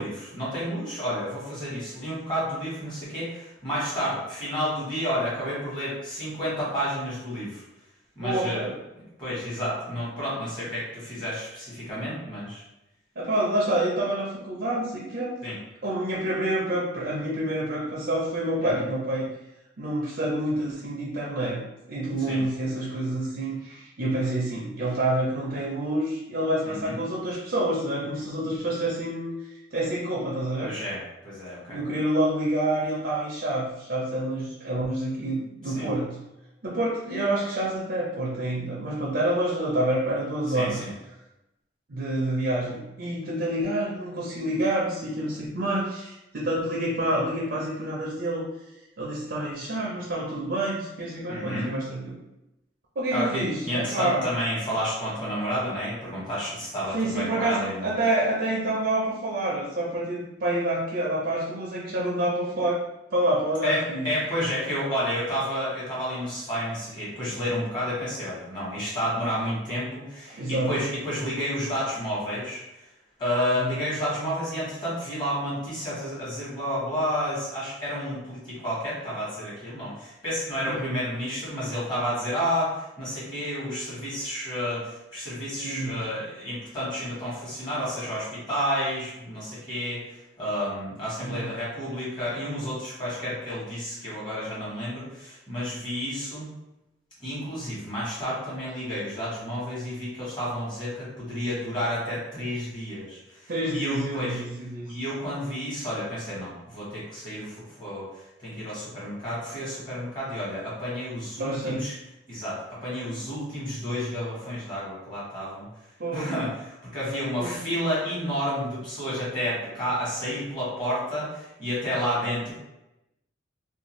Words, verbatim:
livro. Não tenho luz, olha, vou fazer isso. Li um bocado do livro, não sei o quê. Mais tarde, final do dia, olha, acabei por ler cinquenta páginas do livro. Mas, uh, pois, exato. Não, pronto, não sei o que é que tu fizeste especificamente, mas... Epá, lá está, eu estava na faculdade, não sei o quê. Sim. A minha primeira, a minha primeira preocupação foi o meu pai, porque o meu pai não percebe muito assim de internet, de luz e essas coisas assim. E eu pensei assim, ele está a ver que não tem luz, ele vai se passar com as outras pessoas, tá? Como se as outras pessoas tivessem, tivessem culpa, estás a ver? Pois é, pois é, ok. Eu queria logo ligar e ele estava em Chaves. Chaves é a luz, é a luz aqui do sim. Porto. Do Porto, eu acho que Chaves até é Porto ainda, mas pronto, era longe onde eu estava, era para duas horas sim, sim. De, de viagem. E tentei ligar, não consegui ligar, não sei o que, não sei o que mais. Tentando, liguei para, liguei para as empregadas dele, ele disse que estava em Chaves, mas estava tudo bem, não sei o que, não sei o que mais, uhum. mais tranquilo. O que é que okay. eu fiz? E entretanto ah, também falaste com a tua namorada, né? Perguntaste se estava sim, tudo sim, bem com ela. E... Até, até então dava para falar, só a partir de para ir daqui lá para as duas é que já não dava para falar para lá. Para lá é, é, pois é que eu, olha, eu estava eu estava ali no sofá e não sei o quê, depois de ler um bocado eu pensei, olha, não, isto está a demorar muito tempo. E depois, e depois liguei os dados móveis, uh, liguei os dados móveis e entretanto vi lá uma notícia a dizer blá blá blá, acho que era um político qualquer que estava a dizer aquilo, não, penso que não era o primeiro-ministro, mas ele estava a dizer, ah, não sei o quê, os serviços, uh, os serviços uh, importantes ainda estão a funcionar, ou seja, hospitais, não sei o quê, uh, a Assembleia da República e uns outros quaisquer que ele disse, que eu agora já não me lembro, mas vi isso. E, inclusive, mais tarde também liguei os dados móveis e vi que eles estavam a dizer que poderia durar até três dias. três dias. E eu, depois, e eu quando vi isso, olha, pensei, não, vou ter que sair, vou, vou, tenho que ir ao supermercado. Fui ao supermercado e, olha, apanhei os Nossa. últimos... Exato, apanhei os últimos dois garrafões de água que lá estavam. Porque havia uma fila enorme de pessoas até cá a sair pela porta e até lá dentro.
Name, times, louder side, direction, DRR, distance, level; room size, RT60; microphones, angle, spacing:
voice 1, 0.0-7.6 8.2-8.7 9.2-12.6 15.4-15.6 18.6-18.9 22.2-22.4 26.7-27.0 30.6-31.8 35.7-35.9 40.5-40.9 51.3-51.7 53.1-57.9 63.6-72.6 73.2-90.0 90.4-96.5 97.2-104.4 104.9-108.1 108.4-112.0 112.3-115.7 116.1-122.5, equal, 25° left, -8 dB, 1.2 m, -30 dB
voice 2, 8.2-8.7 13.2-15.4 15.8-19.3 19.8-21.6 21.9-29.3 29.7-30.7 31.7-36.2 36.6-40.8 41.9-48.5 49.0-52.2 53.0-54.3 56.9-62.8 63.1-64.1 70.3-70.7 73.5-73.7 80.7-81.0 85.6-86.1 91.2-91.5 103.5-104.9 111.4-111.8 116.0-116.4 117.4-117.6, right 1 dB, 50° right, -4 dB, 0.5 m, -28 dB
2.6 x 2.3 x 3.0 m, 0.92 s
head